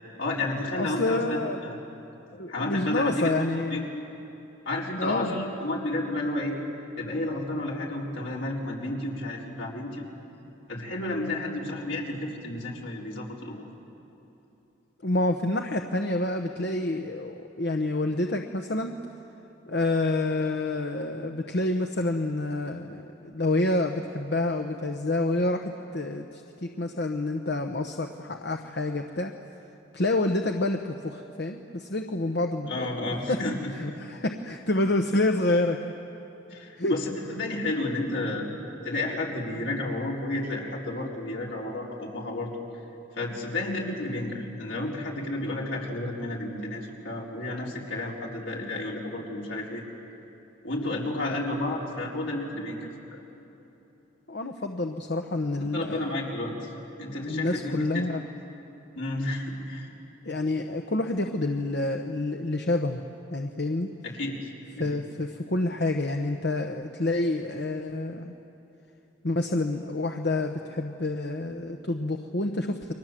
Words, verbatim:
اه يعني تخيل لو اصل انت مثلا حاولت مش تقنعها تيجي ناقصه تطبيق. يعني. عارف انت اه اه شفت امهات بجد بقى اللي هو ايه، تبقى هي لا غلطانه ولا حاجه، وانت مالك ومال بنتي ومش عارف ايه مع بنتي. فالحلو لما تلاقي حد بصراحه بيعدل كفه الميزان شويه، بيظبط الامور. ما هو في الناحيه التانية بقى بتلاقي يعني والدتك مثلا، آه بتلاقي مثلا، آه، لو هي بتحبها او بتعزها وهي راحت تشتكيك مثلا ان انت مقصر في حقها في حاجه بتاع، تلاقي والدتك بقى اللي بتنفخك، فاهم؟ بس بينكم وبين بعض اه اه تبقى تمثيليه صغيره كده. بس انت صدقني حلو ان انت تلاقي حد بيراجع وراك، وهي تلاقي حد برضه بيراجع وراها امها برضه. فتصدقني ده البيت اللي بينجح، ان لو انت حد كده بيقول لك لا خلي بالك منها دي بنت ناس وبتاع، وهي نفس الكلام، حد لا, لا يقول لها برضه مش عارف ايه، وانتوا قلبكم على قلب بعض، فهو ده البيت اللي بينجح صدقني. وانا افضل بصراحه ان بس انت ربنا ال- معاك دلوقتي، انت انت شكلك الناس انت كده. كلها مم. يعني كل واحد ياخد ال- ال- اللي شبهه، يعني فاهمني؟ اكيد في, اكيد. في, في كل حاجة. يعني انت تلاقي آه، مثلا واحدة بتحب آه، تطبخ، وانت شفت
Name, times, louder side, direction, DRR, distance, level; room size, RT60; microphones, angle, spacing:
voice 1, 0.2-1.8 2.5-3.3 3.7-4.0 4.6-6.6 7.0-10.1 10.7-13.6 32.7-33.7 36.5-38.5 38.8-42.5 43.1-49.8 50.6-53.2 55.7-56.7 57.0-58.2 59.0-59.9 64.0-65.0, left 2 dB, 75° left, -3 dB, 4.4 m, -31 dB
voice 2, 0.7-1.6 2.3-3.9 5.0-5.3 15.0-18.9 19.7-29.3 29.9-33.0 33.3-33.4 33.8-35.9 36.8-36.9 54.3-56.2 57.3-58.2 60.2-63.0 63.3-63.9 64.8-68.3 69.2-72.9, left 2 dB, 55° left, 4 dB, 1.0 m, -28 dB
30.0 x 23.5 x 7.6 m, 3.0 s
head